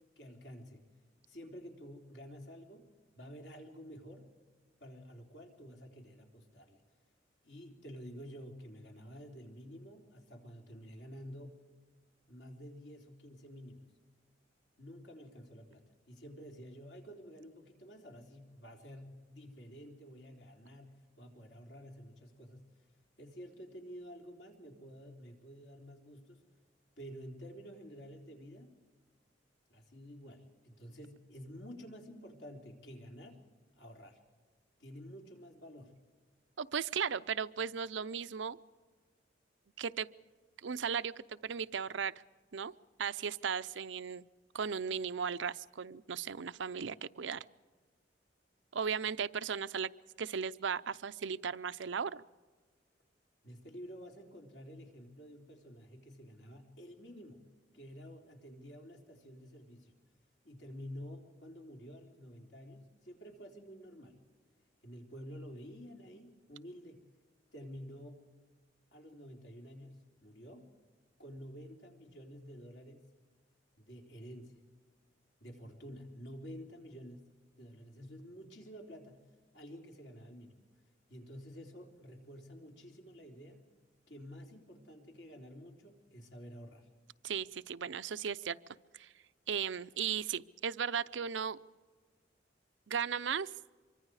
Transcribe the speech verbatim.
que alcance. Siempre que tú ganas algo, va a haber algo mejor para, a lo cual tú vas a querer apostarle. Y te lo digo yo, que me ganaba desde el mínimo hasta cuando terminé ganando más de diez o quince mínimos. Nunca me alcanzó la plata. Y siempre decía yo, ay, cuando me gane un poquito más, ahora sí va a ser diferente, voy a ganar, voy a poder ahorrar, hacer muchas cosas. Es cierto, he tenido algo más, me, puedo, me he podido dar más gustos, pero en términos generales de vida, ha sido igual. Entonces, es mucho más importante que ganar, ahorrar. Tiene mucho más valor. Oh, pues claro, pero pues no es lo mismo que te, un salario que te permite ahorrar, ¿no? Así estás en, en- con un mínimo al ras, con, no sé, una familia que cuidar. Obviamente hay personas a las que se les va a facilitar más el ahorro. En este libro vas a encontrar el ejemplo de un personaje que se ganaba el mínimo, que era, atendía a una estación de servicio y terminó cuando murió a los noventa años. Siempre fue así muy normal. En el pueblo lo veían ahí, humilde. Terminó a los noventa y un años, murió con noventa millones de dólares de herencia, de fortuna. noventa millones de dólares. Eso es muchísima plata. Alguien que se ganaba el mínimo. Y entonces eso refuerza muchísimo la idea que más importante que ganar mucho es saber ahorrar. Sí, sí, sí, bueno, eso sí es cierto. Em, y sí, es verdad que uno gana más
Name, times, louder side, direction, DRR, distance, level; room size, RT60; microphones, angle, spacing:
voice 1, 0.2-0.8 1.3-4.3 4.8-6.8 7.4-11.6 12.3-13.9 14.8-22.7 23.2-26.4 27.0-28.8 29.7-33.4 33.8-34.2 34.8-35.9 53.4-57.5 57.7-59.9 60.4-64.2 64.8-67.0 67.5-68.2 68.9-70.7 71.2-73.1 73.8-74.6 75.4-77.3 77.6-79.2 79.5-80.6 81.1-83.7 84.1-86.9, equal, 65° left, 1 dB, 3.7 m, -50 dB
voice 2, 36.6-38.6 39.8-40.1 40.6-42.1 42.5-42.7 43.0-44.3 44.5-47.4 48.7-49.9 50.2-52.2 87.2-88.6 88.9-89.1 89.5-91.6 92.9-93.5, right 7 dB, 80° right, 14 dB, 0.6 m, -36 dB
26.0 x 24.0 x 4.8 m, 1.4 s
head